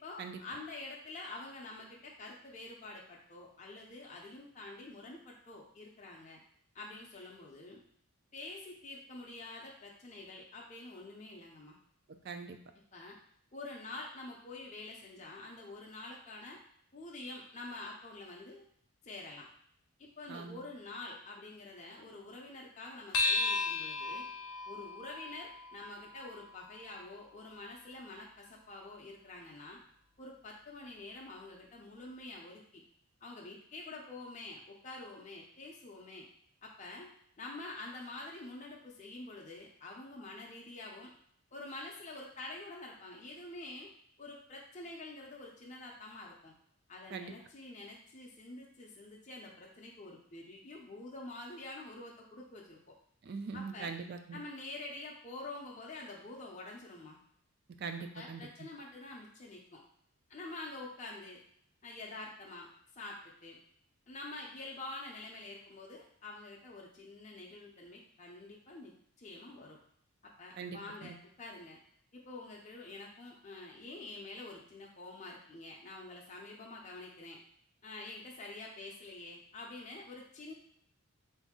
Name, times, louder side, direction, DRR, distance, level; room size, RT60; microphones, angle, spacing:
voice 1, 0.0-6.4 6.7-7.8 8.3-11.8 12.9-13.2 13.5-16.6 16.9-18.6 19.0-19.5 20.0-24.3 24.7-29.8 30.2-32.8 33.2-36.3 36.6-37.1 37.4-41.1 41.5-43.9 44.2-46.5 46.9-52.9 53.5-54.0 54.3-57.2 58.1-59.8 60.3-61.4 61.8-63.6 64.1-68.9 69.2-69.8 70.2-71.8 72.1-77.4 77.8-80.5, left 2 dB, 35° left, -2 dB, 0.5 m, -47 dB
voice 2, 12.2-12.6 20.3-20.6 47.1-47.3 53.2-54.4 57.8-58.5 70.6-71.1, right 5 dB, 45° right, 6 dB, 0.3 m, -42 dB
sound 1, 23.1-27.9, left 3 dB, 85° left, 0.6 m, -36 dB
3.9 x 2.6 x 3.6 m, 0.70 s
head